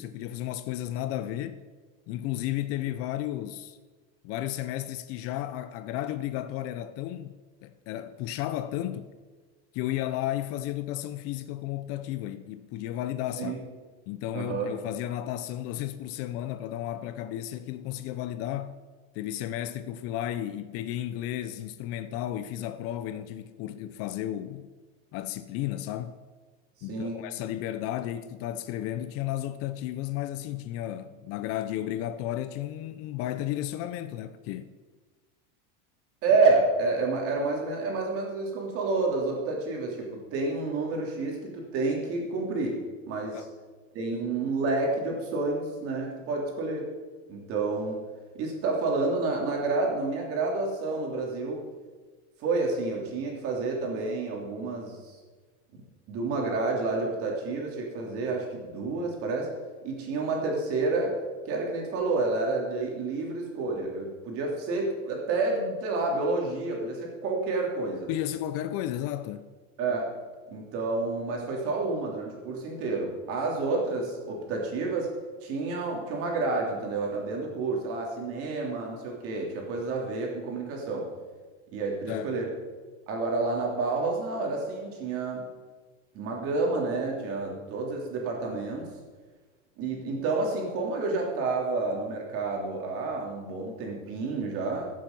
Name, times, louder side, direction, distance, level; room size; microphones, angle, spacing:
voice 1, 0.0-1.6 2.1-3.8 4.2-9.1 9.7-13.5 14.1-18.8 19.1-24.7 25.1-26.1 26.8-34.7 43.3-43.5 68.1-69.5 82.1-82.3, left 13 dB, 45° left, 0.6 m, -33 dB
voice 2, 14.3-14.7 26.9-27.2 36.2-43.4 43.9-46.9 47.3-48.0 48.3-51.6 52.4-55.2 56.1-59.5 59.8-61.2 61.4-68.1 69.8-70.1 70.5-75.1 75.4-81.1 81.7-82.5 83.1-85.5 86.1-88.9 89.8-94.9, right 3 dB, 45° right, 3.2 m, -29 dB
15.0 x 7.6 x 5.4 m
supercardioid pair, 150°, 32 cm